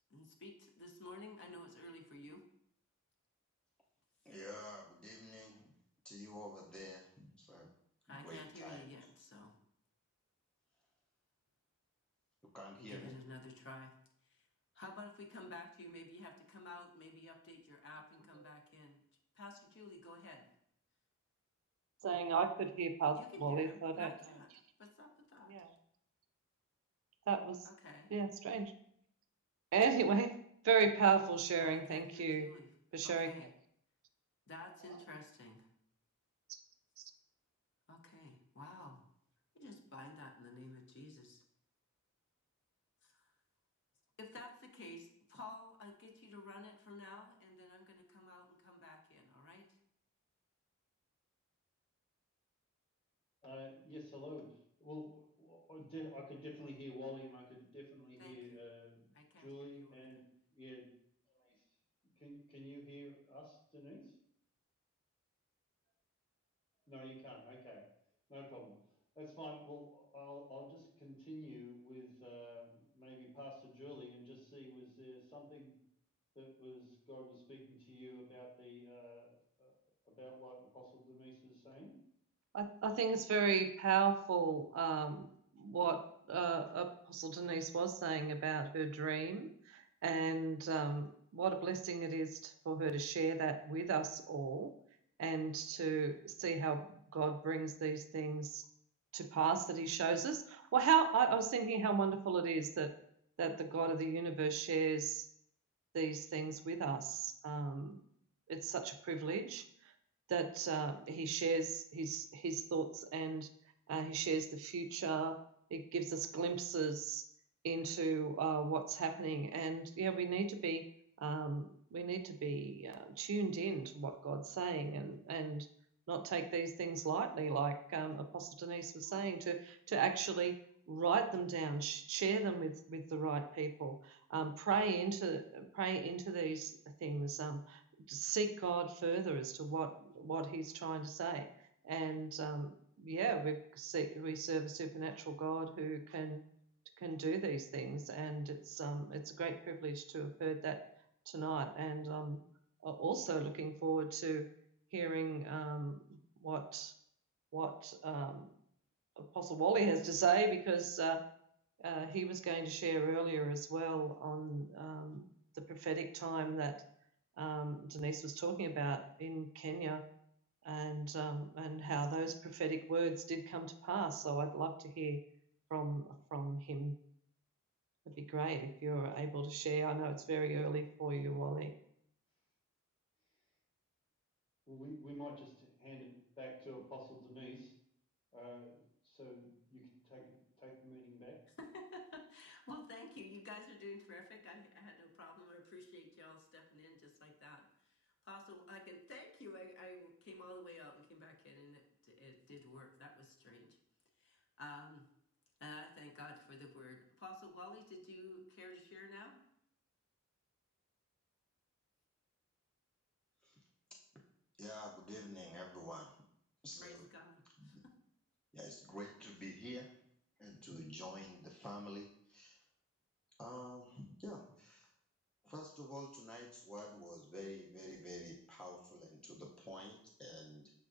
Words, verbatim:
and speak this morning? I know it's early for you. Yeah, good evening to you over there. So I can't hear time. you yet, so. You can't hear Give me? It another try. How about if we come back to you? Maybe you have to come out, maybe update your app and come back in. Pastor Julie, go ahead. Saying I could hear Pastor Molly, so I don't know. What's up with that? Yeah. That was, okay. yeah, strange. Anyway, very powerful sharing. Thank you for sharing. Okay. That's interesting. Okay, wow. You just bind that in the name of Jesus. If that's the case, Paul, I'll get you to run it for now, and then I'm going to come out and come back in, all right? Uh, yes, hello. Well, I could definitely hear Wally, and I could definitely Thank hear uh, Julie, hear and yeah, can can you hear us, Denise? No, you can't. Okay, no problem. That's fine. Well, I'll I'll just continue with uh, maybe Pastor Julie and just see, was there something that was God was speaking to you about the uh, uh, about what Apostle Denise is saying? I, I think it's very powerful um, what uh, Apostle Denise was saying about her dream, and um, what a blessing it is for her to share that with us all, and to see how God brings these things to pass that he shows us. Well, how I, I was thinking how wonderful it is that, that the God of the universe shares these things with us. Um, it's such a privilege that uh, he shares his his thoughts, and uh, he shares the future. It gives us glimpses into uh, what's happening, and yeah, we need to be um, we need to be uh, tuned in to what God's saying, and and not take these things lightly, like um, Apostle Denise was saying, to to actually write them down, share them with, with the right people, um, pray into pray into these things, um, seek God further as to what what He's trying to say, and um, yeah, we we serve a supernatural God who can can do these things, and it's um it's a great privilege to have heard that tonight, and I'm also looking forward to hearing um, what what. Um, Apostle Wally has to say, because uh, uh, he was going to share earlier as well on um, the prophetic time that um, Denise was talking about in Kenya, and um, and how those prophetic words did come to pass. So I'd love to hear from from him. It'd be great if you're able to share. I know it's very early for you, Wally. Well, we, we might just hand it back to Apostle Denise. Uh, so you can take it, take the meeting back. Well, thank you. You guys are doing terrific. I, I had no problem. I appreciate y'all stepping in just like that. Apostle, I can thank you. I, I came all the way out and came back in, and it, it did work. That was strange. Um, and I thank God for the word. Apostle Wally, did you care to share now? Yeah, good evening, everyone. So, praise God. Yeah, it's great to be here and to join the family. Um, yeah, first of all, tonight's word was very, very, very powerful and to the point, and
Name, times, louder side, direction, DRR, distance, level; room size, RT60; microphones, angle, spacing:
voice 1, 0.1-2.4 8.1-9.5 12.8-13.9 14.2-14.5 14.7-19.0 19.3-20.5 23.1-24.5 24.8-25.5 27.6-28.1 31.6-32.7 33.0-33.5 34.5-35.7 37.9-39.0 39.5-41.4 43.0-43.3 44.2-49.6 58.2-58.6 59.1-60.1 191.6-198.0 198.2-203.8 204.2-205.1 205.6-209.4 216.8-217.9, left 2 dB, 55° left, 2 dB, 0.6 m, -53 dB
voice 2, 4.2-5.7 6.0-7.7 8.1-8.9 12.5-13.1 213.4-213.6 214.6-216.2 216.6-217.1 217.6-217.8 218.5-220.0 220.4-222.6 223.4-224.9 225.4-230.7, left 1 dB, 5° left, -3 dB, 0.5 m, -50 dB
voice 3, 22.0-24.1 25.5-25.7 27.3-27.6 28.1-28.7 29.7-30.3 30.6-32.5 32.9-33.5 82.5-94.7 95.2-98.6 99.1-102.9 103.4-105.2 105.9-108.0 108.5-109.6 110.3-113.5 113.9-115.4 115.7-117.2 117.6-120.8 121.2-125.7 126.1-130.6 130.9-136.7 137.0-137.8 138.1-141.5 141.8-146.4 147.0-150.8 151.3-152.4 152.8-154.5 154.9-156.9 157.5-158.5 159.2-161.2 161.8-165.3 165.7-166.8 167.4-170.0 170.6-175.2 175.7-176.9 178.2-181.7, right 5 dB, 75° right, 9 dB, 0.3 m, -36 dB
voice 4, 53.4-60.2 60.5-60.9 61.3-61.6 62.2-64.1 66.9-67.8 68.3-68.7 69.1-75.7 76.3-79.7 80.0-82.0 184.7-187.7 188.3-191.4, left 1 dB, 25° left, -2 dB, 0.9 m, -52 dB
6.7 x 2.4 x 2.5 m, 0.69 s
head